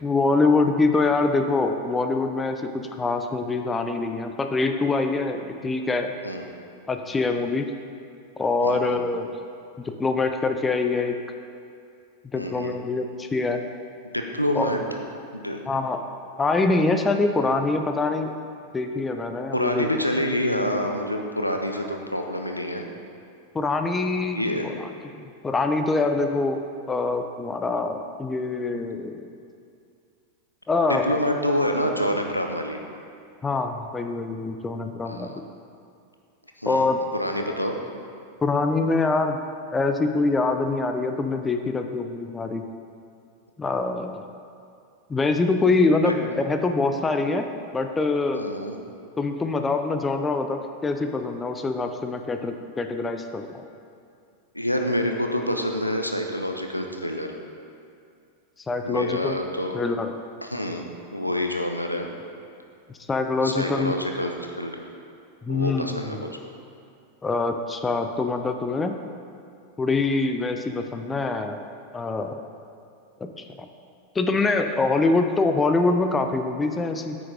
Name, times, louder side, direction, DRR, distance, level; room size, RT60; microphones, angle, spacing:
voice 1, 0.0-6.1 6.9-7.7 8.4-9.3 9.8-11.2 12.3-13.6 14.5-14.7 15.7-16.0 16.4-18.3 18.7-19.9 23.5-29.3 30.7-31.1 33.4-35.3 36.7-37.0 38.4-39.4 39.7-42.7 43.6-44.2 45.1-47.5 47.7-48.5 49.2-53.6 58.7-59.4 59.7-60.1 63.1-63.9 65.4-66.2 67.2-69.0 69.8-71.6 71.9-72.4 73.2-73.7 74.1-77.2, left 3 dB, 15° left, 6 dB, 0.5 m, -24 dB
voice 2, 8.6-9.0 12.3-12.7 14.1-14.8 15.3-15.6 19.5-22.8 24.3-24.7 30.9-32.8 35.0-35.4 36.6-36.9 37.1-37.7 46.0-46.2 48.3-48.7 54.5-57.3 58.8-59.8 60.4-60.8 61.1-62.1 63.4-64.8 65.5-66.3, equal, 90° left, 3 dB, 0.6 m, -27 dB
9.2 x 6.1 x 3.6 m, 2.4 s
figure-of-eight pair, 90°, 0 cm